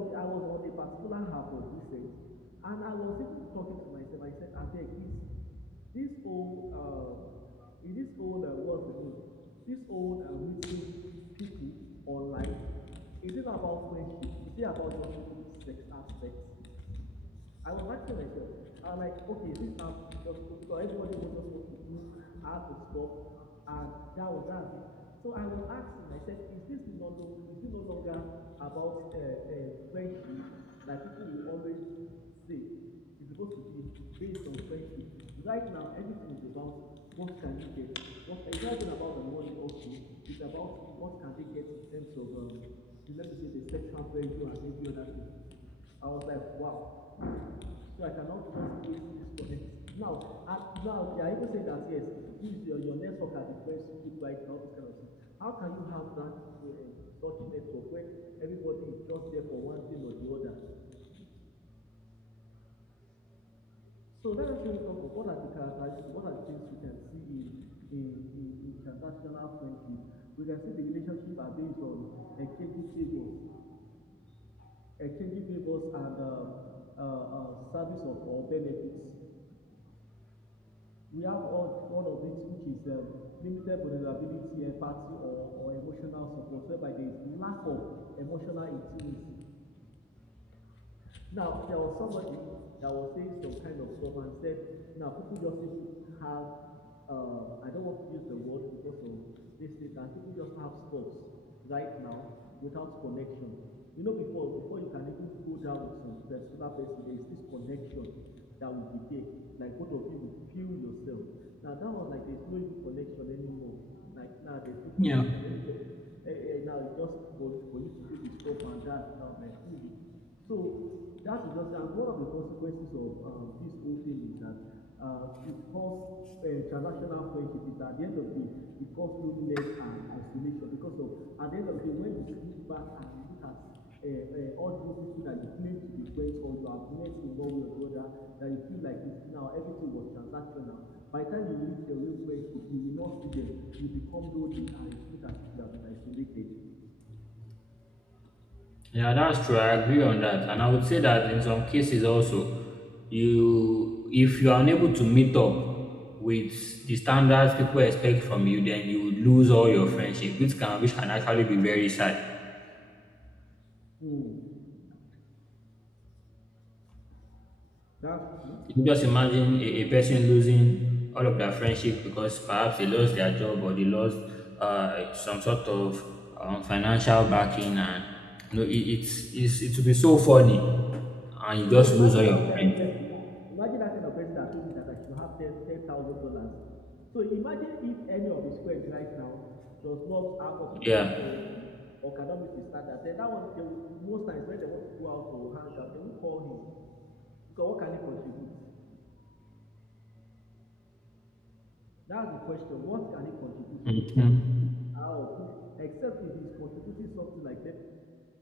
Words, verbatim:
I was on a particular half of this set, and I was even talking to myself. I said, I beg, is this old, uh, is this old, uh, what's the name? This old uh, meeting people online, is it about friendship? Is it about just sex aspects? I was asking myself, I was like, okay, this app just because everybody was just want to do art and stuff, and that was that. So I was asking myself, is this no longer, is it no longer about uh, uh, friendship that people will always say it's supposed to be based on friendship? Right now, everything is about what can you get. What it's not even about the money also. It's about what can they get in terms of um, let me say the sexual value and every other thing. I was like, wow. So I cannot just waste this connect. Now, and now they are even saying that yes, if your, your network are the first people right now, this kind of thing. How can you have that uh, such network where everybody is just there for one thing or the other? So let us really talk about what are the characteristics, what are the things we can see in, in, in, in transactional friendship. We can see the relationship are based on exchanging favors, exchanging favors and uh, uh, uh, service of or benefits. We have all, one of it which is um, limited vulnerability, empathy, or, or emotional support, whereby there is lack of emotional intimacy. Now, there was somebody that was saying some kind of stuff and said, now people just have, uh, I don't want to use the word because of this thing, that people just have stuff right now without connection. You know, before before you can even go down with some particular person, there is this connection that will be there. Like both of you will feel yourself. Now that one, like there's no even connection anymore. Like now there's no yeah. Hey, hey, now it's just for, for you to do this stuff and that now like really. So that is just and one of the consequences of um, this whole thing is that uh, it causes uh, transactional friendship is at the end of the day it causes loneliness and isolation because of at the end of the day when you look back and you look at Uh, uh, all those people that you claim to be friends or you have met in one way or the other, that you feel like this now everything was transactional. By the time you meet your real friendship, you will not see them. You become lonely and you feel that you have been isolated. Yeah, that's true. I agree on that, and I would say that in some cases also, you if you are unable to meet up with the standards people expect from you, then you would lose all your friendship, which can which can actually be very sad. Hmm. You just imagine a, a person losing all of their friendship because perhaps they lost their job or they lost uh, some sort of um, financial backing, and you know it, it's, it's it will be so funny, and you just lose all your friends. Imagine that kind of person that told me that I should have ten thousand dollars. So imagine if any of his friends right now does not have a yeah. or cannot meet the standard, then that one, they will, most times when they want to go out or hang out, they will call him. Because what can he contribute? That's the question. What can he contribute? Mm-hmm. How? Except if he's contributing something like that,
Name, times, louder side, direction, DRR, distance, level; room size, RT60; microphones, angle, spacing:
voice 1, 0.0-2.1 2.6-5.4 5.9-7.3 7.8-9.2 9.7-10.9 11.4-11.8 12.1-12.6 12.9-15.4 15.7-17.1 17.6-18.5 18.7-24.8 25.2-32.0 32.5-32.7 33.2-33.9 34.2-35.0 35.4-36.8 37.2-37.9 38.3-42.6 43.1-45.2 46.0-47.7 48.0-55.1 55.4-60.6 64.2-67.6 67.9-70.1 70.4-73.7 74.6-74.7 75.0-76.6 77.0-79.0 81.1-87.9 88.2-89.2 91.0-95.9 96.2-96.5 97.1-99.2 99.6-101.1 101.6-102.3 102.6-103.6 104.0-108.1 108.6-111.2 111.6-115.7 116.2-119.9 120.5-121.0 121.2-124.6 125.0-126.2 126.4-133.5 134.0-138.1 138.4-140.8 141.1-146.5 164.0-164.4 168.0-168.6 181.7-186.5 187.1-189.4 189.8-191.7 192.0-196.6 197.6-198.5 202.1-204.4 204.9-207.7, left 2 dB, 75° left, 5 dB, 1.2 m, -38 dB
voice 2, 115.0-115.3 148.9-152.5 153.1-155.7 156.2-162.2 168.7-170.9 171.1-174.2 174.6-176.0 176.4-178.1 178.5-181.0 181.3-182.7 190.8-191.1 203.9-204.5, equal, 5° left, 5 dB, 0.4 m, -23 dB
14.5 x 9.4 x 8.2 m, 2.2 s
head